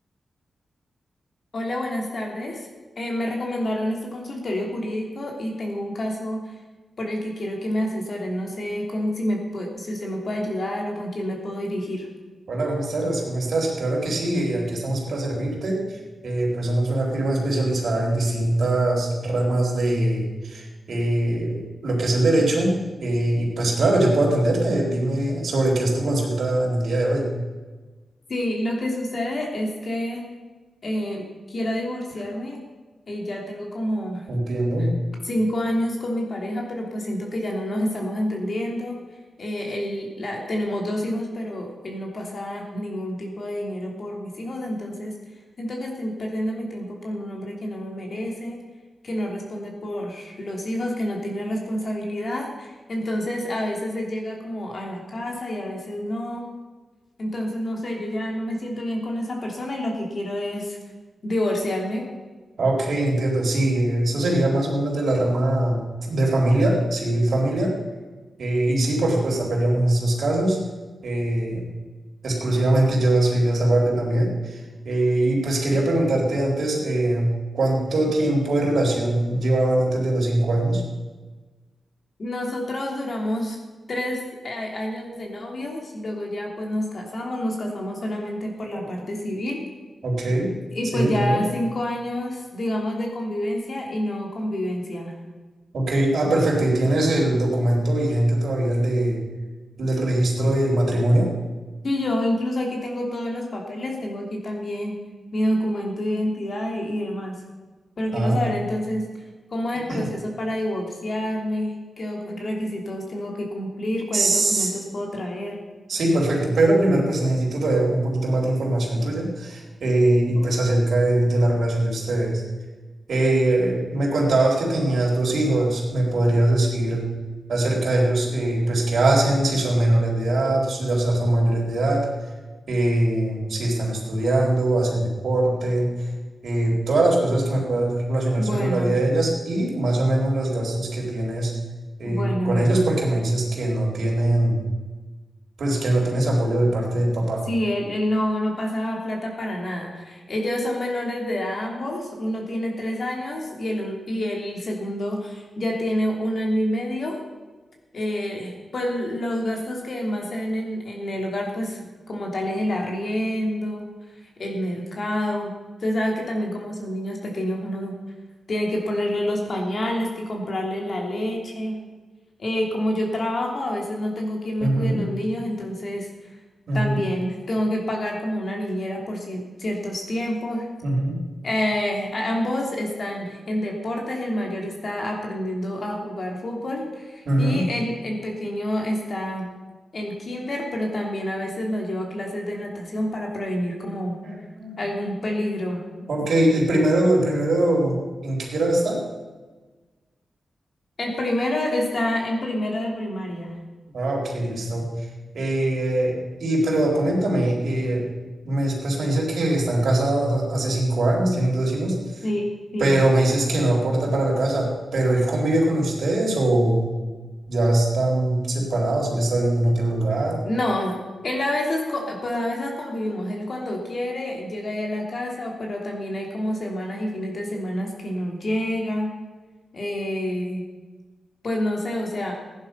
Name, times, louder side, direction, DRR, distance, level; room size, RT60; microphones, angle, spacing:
voice 1, 1.5-2.7 3.0-6.5 7.0-12.1 28.3-30.3 30.8-32.6 33.1-34.3 35.2-39.0 39.4-45.2 45.6-48.6 49.0-56.5 57.2-60.8 61.2-62.1 82.2-83.6 83.9-89.6 90.7-95.2 101.8-105.0 105.3-107.4 108.0-109.1 109.5-115.6 138.4-139.0 142.0-142.8 147.5-157.2 157.9-163.9 164.4-165.5 165.8-167.9 168.5-171.8 172.4-176.1 176.7-180.7 181.4-189.5 189.9-194.2 194.8-195.8 201.0-203.6 212.2-213.0 220.4-229.1 229.7-230.7 231.4-232.3, left 1 dB, 45° left, 1 dB, 3.0 m, -28 dB
voice 2, 12.5-27.3 34.3-34.9 62.6-67.7 68.4-70.6 71.0-71.7 72.2-80.8 88.7-88.9 90.0-90.5 90.9-91.4 95.7-99.2 99.8-101.3 108.1-108.4 109.9-110.0 114.1-114.7 115.9-122.4 123.1-127.1 127.5-132.1 132.7-136.1 136.4-141.5 142.0-144.6 145.6-147.5 174.6-175.0 176.7-177.0 180.8-181.2 187.3-187.7 194.2-195.1 196.1-199.0 203.9-204.9 205.3-208.0 208.5-212.2 212.8-216.9 217.5-220.4, right 1 dB, 65° right, -2 dB, 4.3 m, -22 dB
16.0 x 10.5 x 5.7 m, 1.3 s
wide cardioid pair, 135°, 0 cm